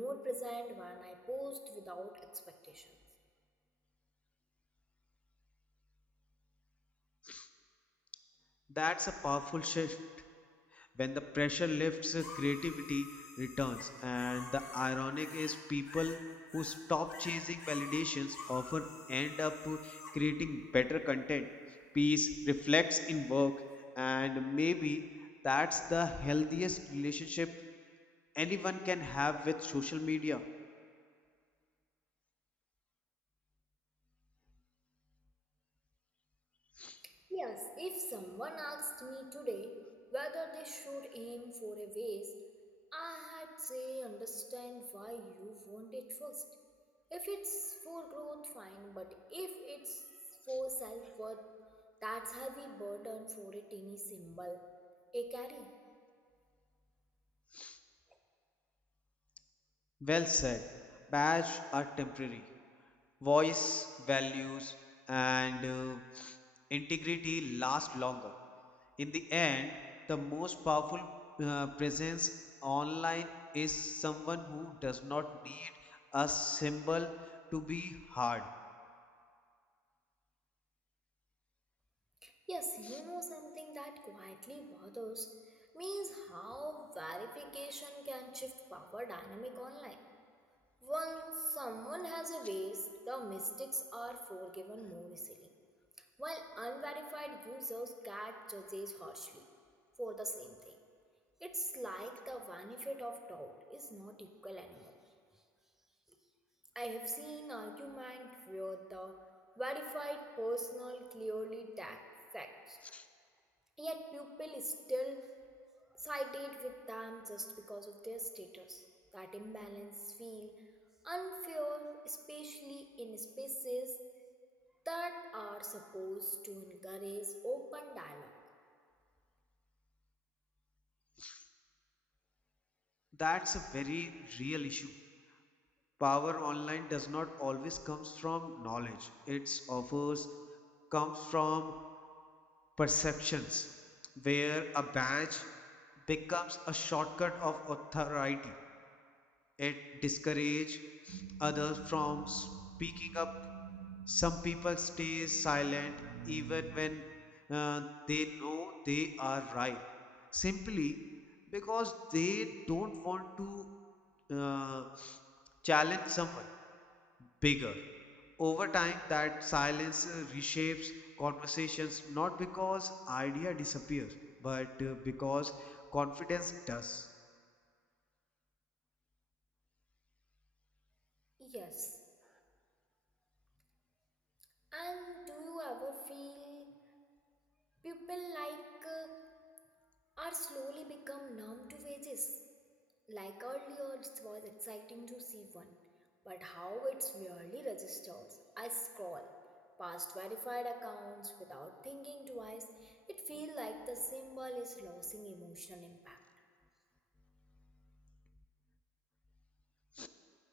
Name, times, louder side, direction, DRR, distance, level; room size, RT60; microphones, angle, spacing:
voice 1, 0.0-2.9 37.3-39.7 40.1-42.3 42.9-46.4 47.1-50.2 50.5-51.4 52.0-54.6 55.1-55.7 82.2-90.0 90.8-95.5 96.0-99.4 100.0-100.8 101.4-104.9 106.8-109.1 109.6-112.0 112.3-112.8 113.8-115.3 115.9-118.8 119.1-120.5 121.0-123.9 124.9-128.3 181.4-181.9 182.2-182.4 184.7-186.7 187.8-189.2 190.2-192.3 193.1-195.7 196.2-199.3 199.8-206.2, right 1 dB, 5° right, 5 dB, 0.8 m, -43 dB
voice 2, 8.8-10.0 10.8-13.1 13.4-16.2 16.5-21.5 21.9-23.5 24.0-25.0 25.4-27.5 28.3-30.4 36.8-37.0 57.5-57.8 60.0-60.6 61.1-62.4 63.2-64.7 65.1-66.4 66.7-68.3 69.0-69.7 70.1-71.1 71.4-72.3 72.6-75.7 76.1-77.1 77.5-78.5 112.9-113.0 131.2-131.4 133.2-134.9 136.0-140.3 140.9-141.7 142.8-143.7 144.2-145.4 146.1-148.5 149.6-149.8 150.0-152.5 152.8-153.3 154.1-155.9 156.3-157.0 157.5-159.8 160.3-161.0 161.5-163.6 164.3-165.2 165.6-166.4 167.4-167.8 168.4-170.9 171.2-174.1 174.4-177.1 210.0-210.1, left 4 dB, 15° left, 10 dB, 0.4 m, -35 dB
scream woman, 12.2-15.6 15.9-16.8 17.1-20.2 23.7-23.8, left 4 dB, 75° left, 0.8 m, -49 dB
sound 1, 151.1-157.0, right 8 dB, 55° right, 0.5 m, -48 dB
8.8 x 4.9 x 6.6 m, 2.2 s
figure-of-eight pair, 65°, 9 cm